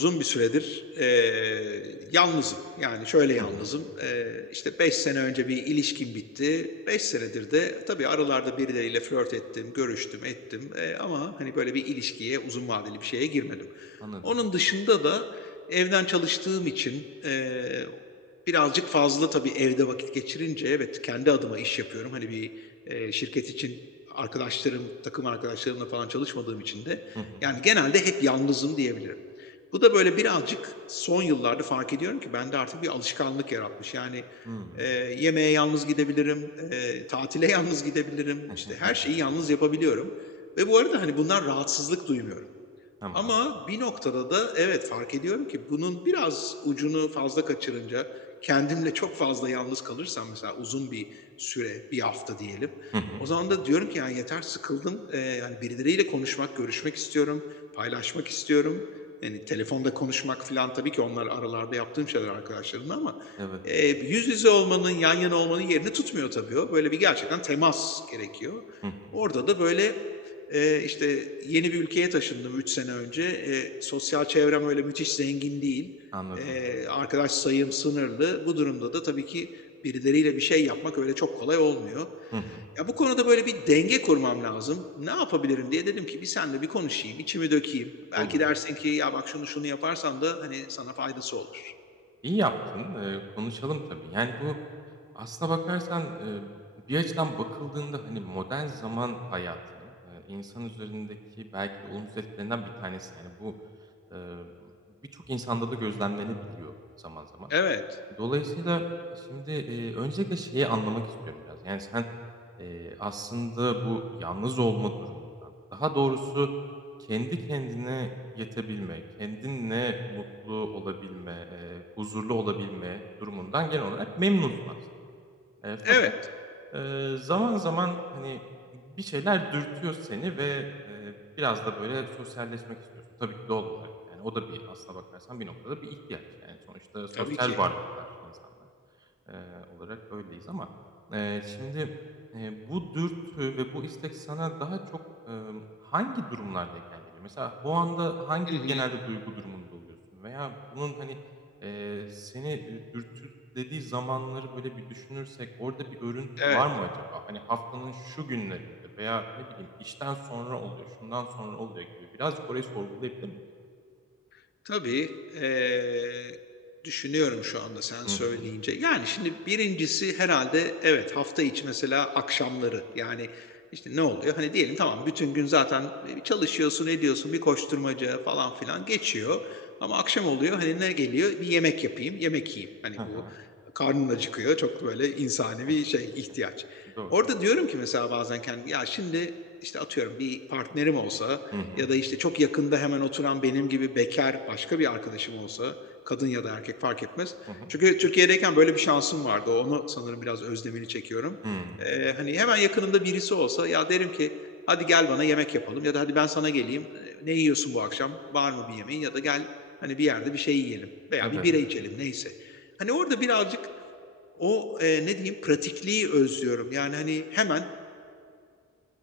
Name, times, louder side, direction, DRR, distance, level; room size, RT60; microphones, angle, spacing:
voice 1, 0.0-14.0 14.2-18.0 18.5-22.5 22.9-23.8 24.1-34.2 34.7-40.1 40.6-42.4 43.1-48.1 48.4-51.0 51.4-52.9 53.2-57.4 57.8-58.8 59.2-63.2 63.6-68.6 69.1-69.9 70.5-75.9 76.3-79.5 79.8-82.1 82.8-91.7 107.5-107.8 125.8-126.1 137.1-137.6 148.5-148.8 156.4-156.6 164.7-166.4 166.8-183.2 183.8-189.3 189.6-195.8 196.1-201.4 201.8-204.3 204.7-209.5 209.8-213.6 214.4-217.6, left 4 dB, 50° left, 13 dB, 0.7 m, -27 dB
voice 2, 14.0-14.3 27.1-27.3 34.4-34.8 38.5-38.7 43.0-43.3 52.9-53.2 63.4-63.6 68.8-69.1 76.1-76.5 82.3-82.6 88.2-88.4 92.2-94.6 95.1-96.5 96.9-103.5 104.1-104.5 105.1-106.7 107.0-107.5 108.2-112.0 112.6-116.5 117.1-124.7 125.6-125.8 126.7-128.4 128.7-132.6 133.2-135.0 135.3-138.3 139.3-140.7 141.1-141.9 142.3-144.8 145.3-151.2 151.6-153.0 153.5-163.4 168.0-168.5 183.0-183.3 187.0-187.1 191.5-191.9 197.5-197.7 201.4-201.8 211.2-211.4, right 1 dB, 20° right, 7 dB, 1.4 m, -33 dB
26.0 x 15.0 x 9.3 m, 2.3 s
head